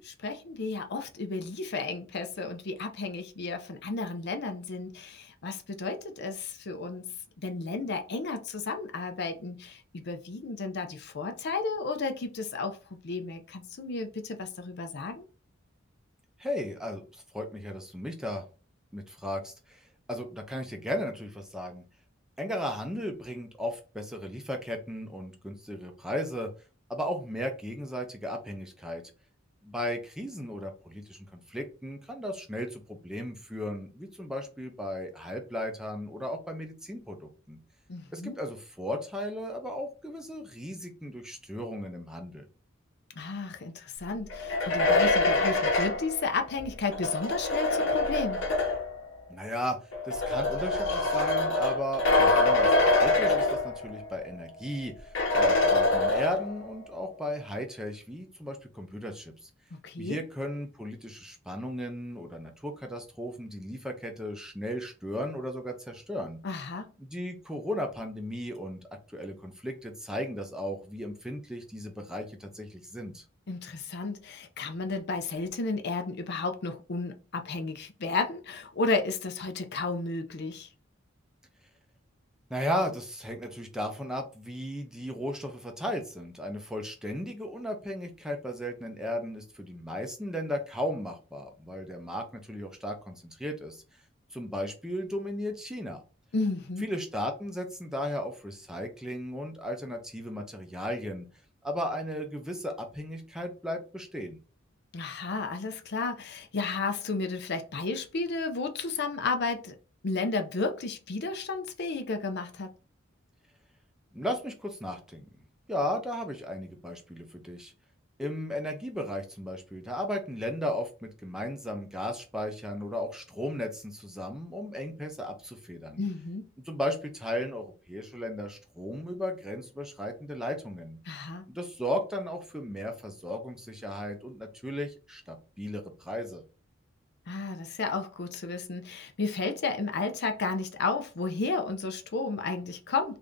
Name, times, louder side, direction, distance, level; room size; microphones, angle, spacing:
voice 1, 0.0-7.1 7.4-12.8 13.0-15.2 37.9-38.3 43.2-48.4 59.8-60.2 66.4-66.9 73.5-80.7 96.3-96.9 104.9-109.8 110.0-112.7 126.0-126.4 131.1-131.5 137.3-143.2, left 3 dB, 55° left, 0.5 m, -33 dB
voice 2, 16.4-18.4 18.9-19.8 20.1-21.8 22.4-26.5 26.9-29.0 29.6-37.6 38.1-42.5 49.3-49.8 50.0-59.5 60.0-66.4 67.0-68.8 69.1-73.2 82.5-93.8 94.3-96.0 96.8-101.3 101.6-104.4 114.1-115.3 115.7-117.7 118.2-126.0 126.7-131.0 131.5-136.4, equal, 5° right, 0.5 m, -35 dB
sound 1, 44.3-49.0 49.9-54.1 54.4-54.5 55.1-56.7, left 2 dB, 70° left, 1.0 m, -25 dB
3.3 x 2.6 x 3.6 m
head